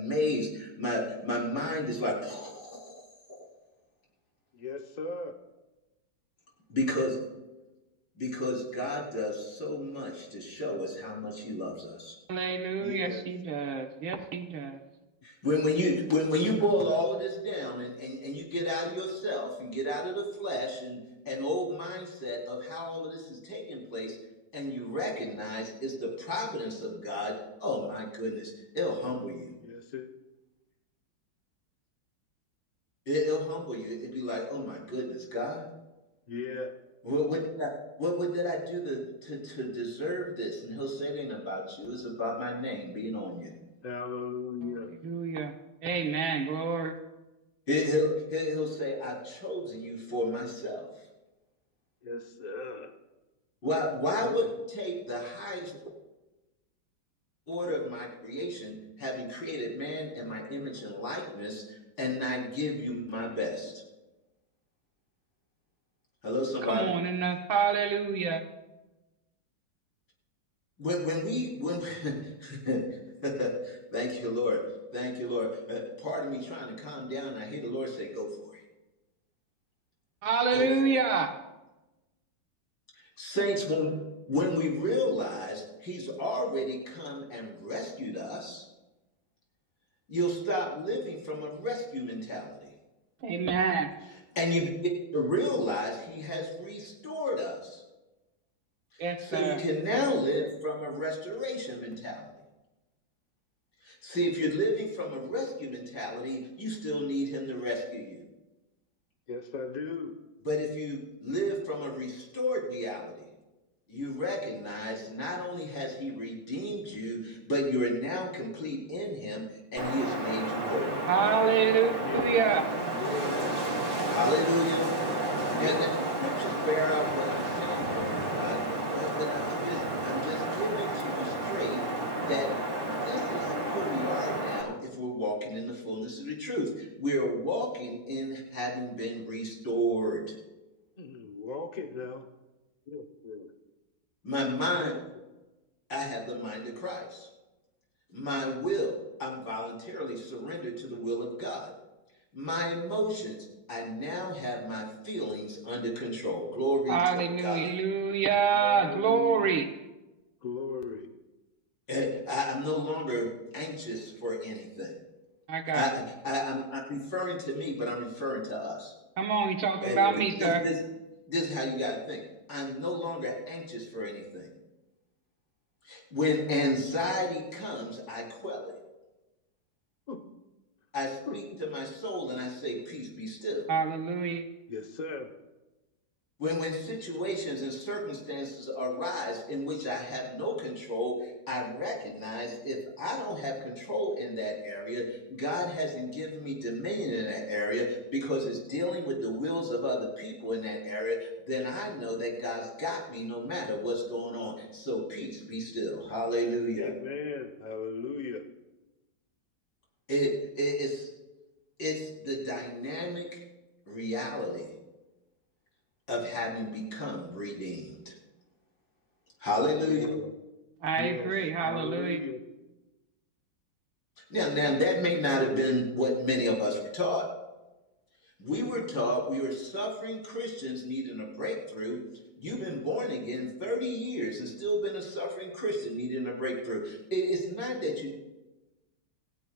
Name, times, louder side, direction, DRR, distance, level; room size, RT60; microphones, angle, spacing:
voice 1, 0.0-3.0 6.7-7.2 8.2-12.2 15.2-21.0 21.3-24.2 24.5-27.3 27.6-29.5 33.1-35.7 37.0-37.7 38.0-43.5 47.7-50.8 53.6-54.5 54.7-55.8 57.5-63.7 66.2-66.9 70.8-74.6 74.9-78.5 80.5-80.9 83.2-83.9 84.3-88.6 90.1-92.7 94.3-97.8 99.2-102.3 103.9-108.2 110.4-113.2 113.9-119.4 119.7-120.9 124.1-124.9 125.6-125.9 126.2-128.6 128.9-131.8 132.2-132.5 132.9-140.3 144.2-144.9 145.9-147.3 148.1-148.9 149.2-151.7 152.3-157.7 161.9-163.3 163.5-164.9 165.7-168.9 169.8-170.0 170.4-170.8 171.3-172.2 172.5-174.5 175.9-178.8 180.9-183.6 186.4-206.9 210.1-211.1 211.8-213.4 213.9-214.7 216.1-218.2 219.4-220.1 224.3-227.3 228.4-232.0 232.4-238.1, left 1 dB, 70° left, -3 dB, 4.4 m, -32 dB
voice 2, 4.5-5.4 12.8-13.3 29.6-30.1 36.3-36.7 43.8-44.9 52.0-52.9 54.2-54.5 100.2-100.5 109.3-110.2 122.0-122.4 122.9-123.6 125.5-125.9 141.0-142.2 142.9-143.5 144.8-145.0 158.5-159.5 160.4-161.1 169.9-170.2 180.1-180.3 181.3-181.4 184.7-185.3 206.8-208.5 219.8-220.3 221.0-222.4, left 4 dB, 40° left, 5 dB, 0.6 m, -37 dB
voice 3, 12.3-14.8 45.0-45.5 45.8-46.9 66.7-68.4 80.2-81.3 93.2-93.9 99.0-99.6 121.1-122.6 156.9-159.7 165.5-165.9 169.2-170.6 183.7-184.4 220.8-222.2, right 6 dB, 80° right, 5 dB, 2.0 m, -27 dB
Wind, 119.8-134.6, right 1 dB, 25° right, 2.8 m, -31 dB
28.0 x 15.5 x 2.3 m, 1.0 s
omnidirectional pair, 2.1 m